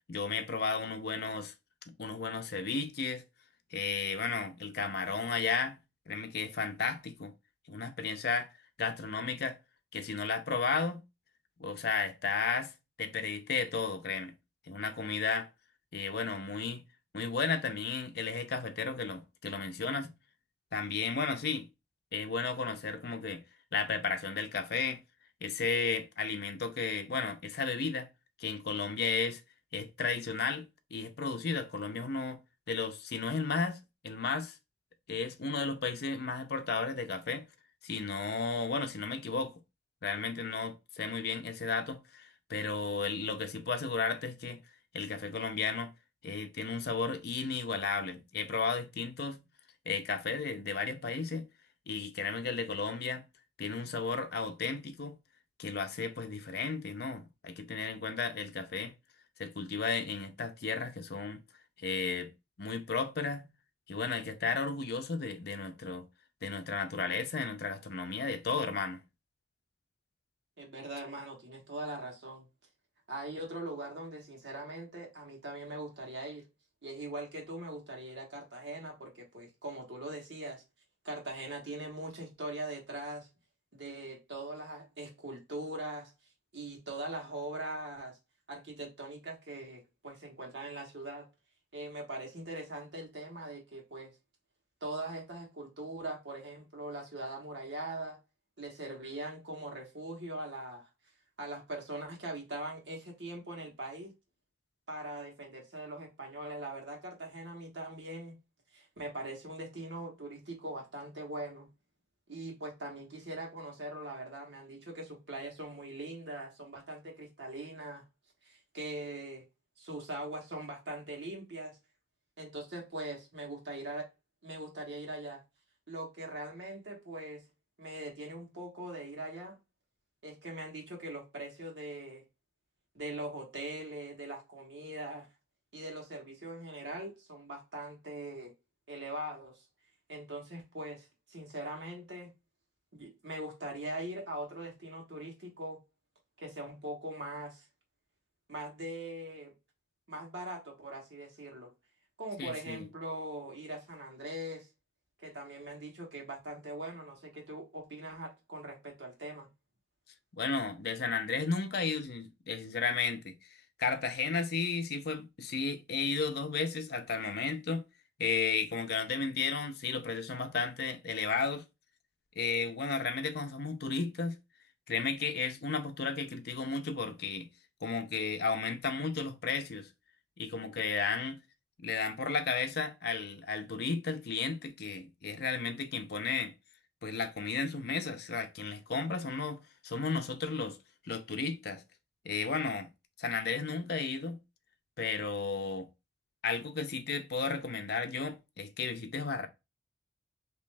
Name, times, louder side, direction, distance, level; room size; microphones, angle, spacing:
voice 1, 0.1-1.5 2.0-3.2 3.7-5.8 6.1-7.3 7.7-8.5 8.8-9.6 9.9-11.0 11.6-12.7 13.0-14.3 14.7-15.5 15.9-16.8 17.1-20.1 20.7-21.7 22.1-23.4 23.7-25.0 25.4-28.1 28.4-29.4 29.7-32.4 32.7-33.8 34.0-34.6 35.1-37.5 37.8-39.5 40.0-44.6 44.9-45.9 46.2-49.4 49.9-51.5 51.9-53.2 53.6-55.2 55.6-58.9 59.4-61.4 61.8-62.3 62.6-63.5 63.9-66.0 66.4-69.0 152.4-152.8 160.4-163.3 163.8-167.8 168.2-171.6 172.4-174.4 174.9-177.5 177.8-179.9 180.4-181.4 181.8-186.5 187.0-190.8 191.0-191.8 192.2-192.9 193.2-194.4 195.0-195.9 196.4-199.5, left 5 dB, 60° left, 0.6 m, -33 dB
voice 2, 70.6-72.5 73.1-76.5 76.8-80.6 81.0-83.3 83.7-86.1 86.5-88.2 88.5-91.3 91.7-94.1 94.8-98.2 98.6-100.9 101.4-104.1 104.9-108.4 108.7-111.7 112.3-118.0 118.4-119.5 119.8-121.8 122.4-124.1 124.4-125.4 125.9-127.4 127.8-129.6 130.2-132.2 132.9-135.3 135.7-138.5 138.9-139.6 140.1-142.3 142.9-145.8 146.4-147.6 148.5-149.5 150.1-151.7 152.2-154.7 155.2-159.5, right 1 dB, 75° right, 1.4 m, -41 dB
3.1 x 3.0 x 3.3 m
head